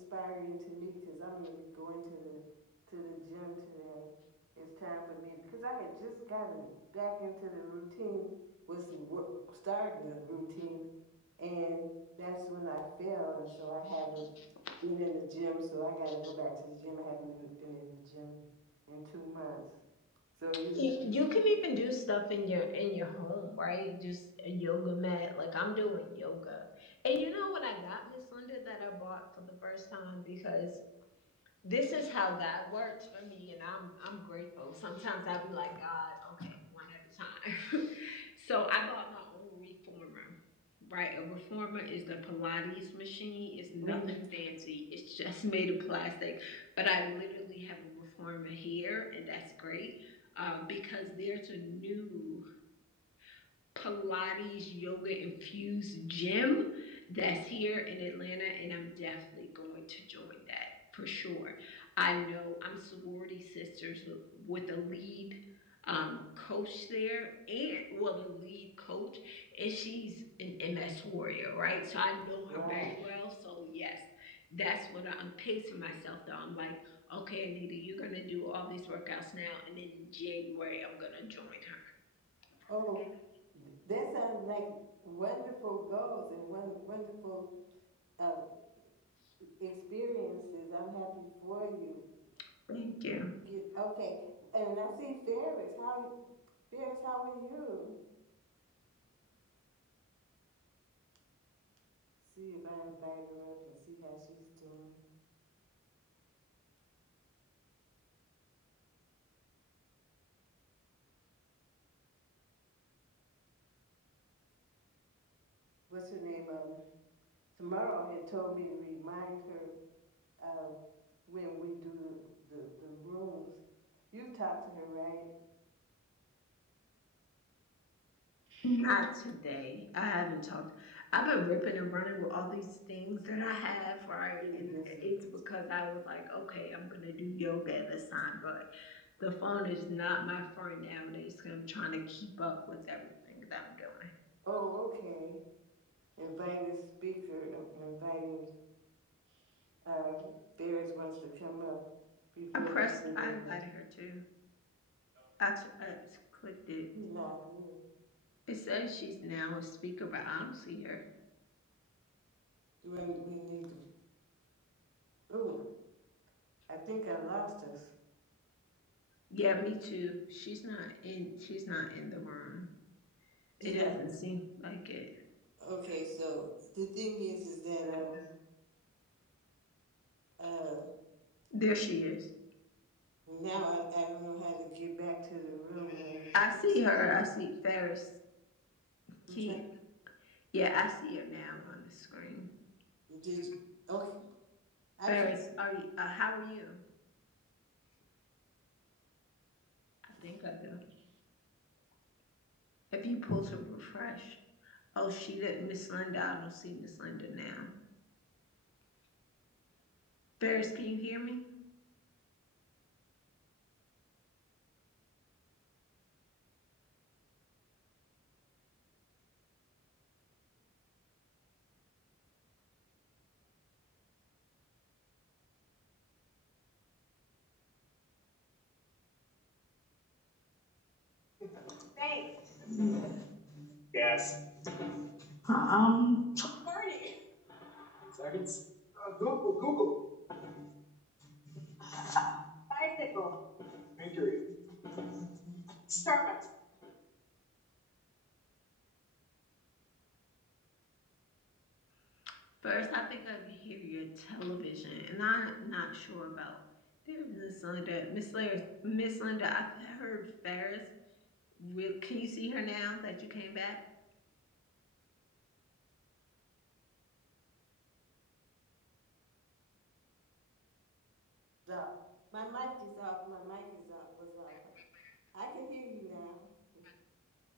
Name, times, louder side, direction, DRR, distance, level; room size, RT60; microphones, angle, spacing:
voice 1, 0.0-2.4 2.9-4.1 4.6-8.3 8.7-10.8 11.4-11.9 12.2-14.3 14.8-18.4 18.9-19.7 20.4-21.1 43.8-44.2 72.5-72.9 82.7-83.0 83.5-84.8 85.0-87.5 88.2-88.4 89.4-92.0 93.5-96.3 96.7-98.0 102.4-105.0 115.9-116.8 117.6-119.7 120.4-120.8 121.3-123.5 124.1-125.3 128.5-128.6 134.4-135.0 144.4-145.4 146.2-148.5 149.8-151.8 152.4-153.5 155.2-155.3 156.9-157.8 162.8-163.8 165.3-165.6 166.7-167.9 173.6-173.9 175.6-178.2 180.4-180.9 183.3-186.3 189.3-189.5 193.1-193.5 193.9-194.1 195.0-195.1 200.1-200.3 271.7-271.9 272.3-274.7 275.3-276.5 276.7-276.8, right 2 dB, 60° right, 3 dB, 0.7 m, -40 dB
voice 2, 20.8-30.7 31.6-40.3 40.8-52.4 53.2-53.4 53.8-65.4 65.8-81.9 82.6-82.7 92.7-93.3 128.6-144.1 152.5-154.2 155.4-156.0 156.4-156.9 158.5-161.0 169.3-172.7 173.6-175.1 181.5-182.3 185.9-188.1 189.3-189.6 190.5-192.5 195.1-196.8 200.2-200.8 202.9-204.4 204.6-207.7 210.4-211.5 252.6-256.6 257.1-260.8 261.6-263.8 274.5-274.6 274.9-275.1 276.8-276.9, left 3 dB, 65° left, 6 dB, 0.5 m, -37 dB
voice 3, 231.4-232.2 232.6-233.7 233.9-237.1 237.5-238.6 239.0-239.9 240.3-240.7 241.5-242.4 242.7-244.4 244.8-245.6 245.9-246.4 246.8-246.9, left 1 dB, 15° left, 2 dB, 0.5 m, -34 dB
4.5 x 2.7 x 3.9 m, 0.89 s
head